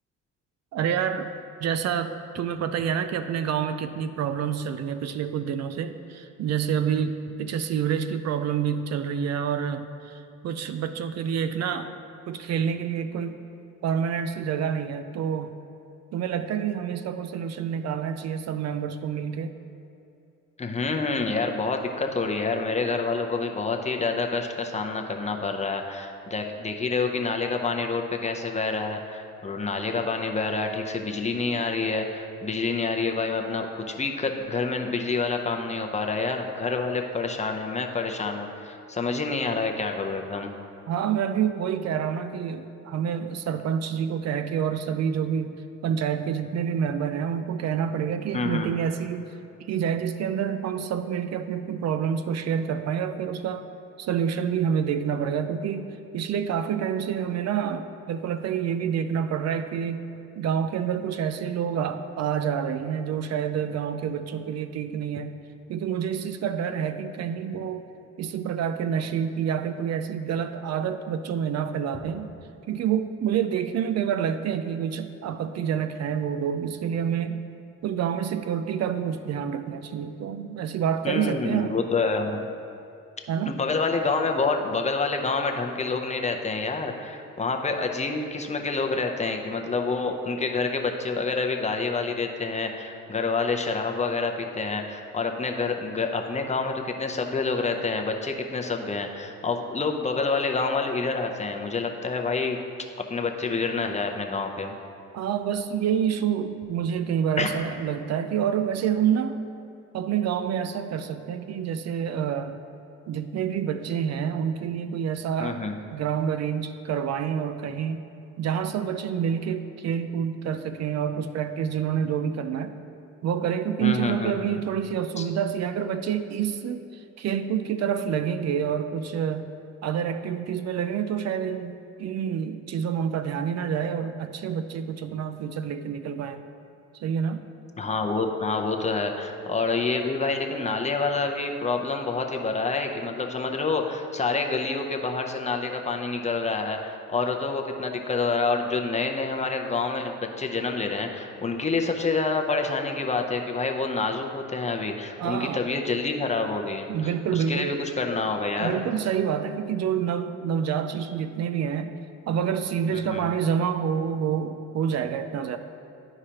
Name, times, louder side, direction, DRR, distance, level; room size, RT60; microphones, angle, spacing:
voice 1, 0.7-1.3 1.6-11.9 12.3-13.4 13.8-15.5 16.1-19.5 40.9-45.5 45.8-49.3 49.6-53.7 54.0-60.0 60.4-65.3 65.7-67.8 68.2-72.3 72.7-77.4 77.8-81.8 83.3-83.6 105.1-109.4 109.9-112.6 113.1-118.0 118.4-122.7 123.2-129.5 129.8-136.5 136.9-137.5 155.2-155.6 156.9-157.7 158.6-161.9 162.3-165.6, right 8 dB, 60° right, 10 dB, 0.4 m, -28 dB
voice 2, 20.6-40.5 48.3-48.7 81.0-82.5 83.5-102.6 103.0-104.7 107.4-107.5 115.4-115.8 123.8-124.5 125.2-125.3 137.8-158.8 162.9-163.3, left 4 dB, 25° left, 3 dB, 0.6 m, -27 dB
11.5 x 4.8 x 2.9 m, 2.7 s
cardioid pair, 90°, 30 cm